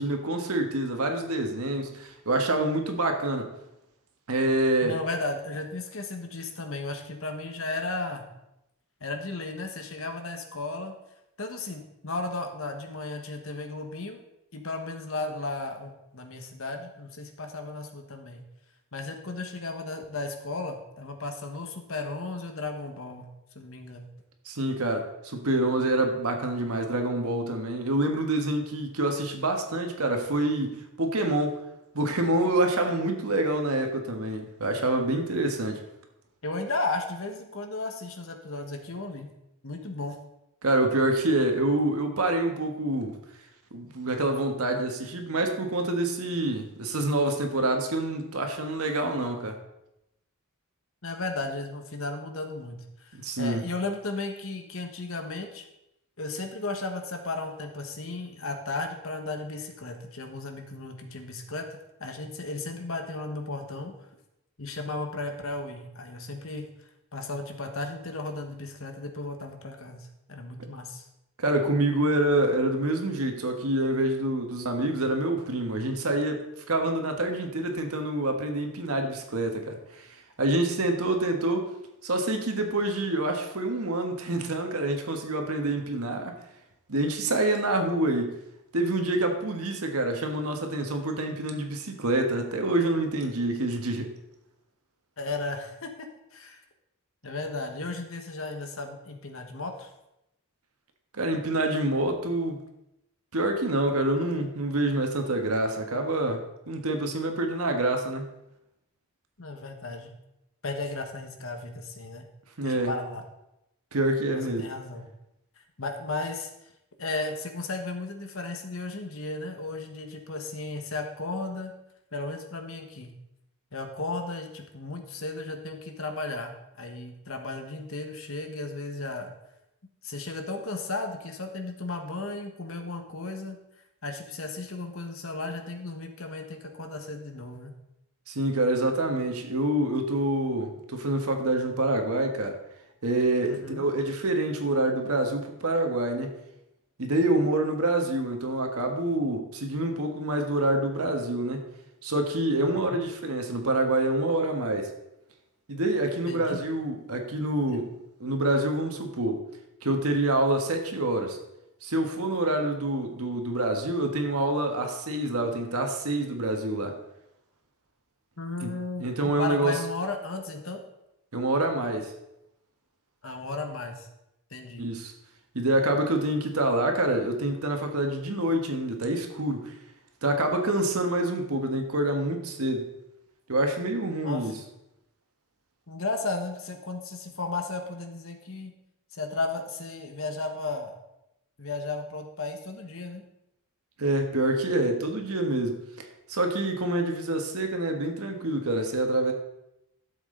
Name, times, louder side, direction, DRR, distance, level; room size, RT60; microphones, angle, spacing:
voice 1, 0.0-3.5 4.3-5.0 24.4-31.6 31.9-35.8 40.6-43.2 43.7-49.6 53.1-53.6 71.4-80.1 80.4-81.7 82.0-86.3 86.9-88.3 88.7-94.1 101.2-102.6 103.3-108.3 112.6-113.0 113.9-114.7 138.3-142.6 143.0-146.3 147.0-151.6 152.0-154.9 155.7-157.9 158.2-159.4 159.8-161.4 161.8-166.9 168.6-168.7 169.0-169.7 171.3-172.1 174.8-175.1 175.5-179.7 180.2-182.8 183.5-184.5 194.0-199.3, right 1 dB, 80° right, 4 dB, 1.5 m, -27 dB
voice 2, 4.8-8.3 9.0-10.9 11.4-14.2 14.5-18.4 18.9-23.3 23.5-24.1 36.4-39.3 39.6-40.2 51.0-55.6 56.2-63.9 64.6-66.7 67.1-71.0 95.2-96.1 96.3-96.6 97.2-99.9 109.4-110.1 110.6-112.3 112.6-113.2 114.3-115.0 115.6-116.5 117.0-121.7 122.1-123.1 123.7-129.3 130.0-133.6 134.0-137.7 143.4-143.9 152.6-153.0 156.3-156.7 157.7-157.8 168.4-170.8 173.2-174.1 174.5-174.9 184.2-184.5 185.9-188.7 189.1-190.9 191.6-193.2, left 3 dB, 65° left, 5 dB, 1.4 m, -34 dB
12.5 x 7.3 x 3.9 m, 0.87 s
head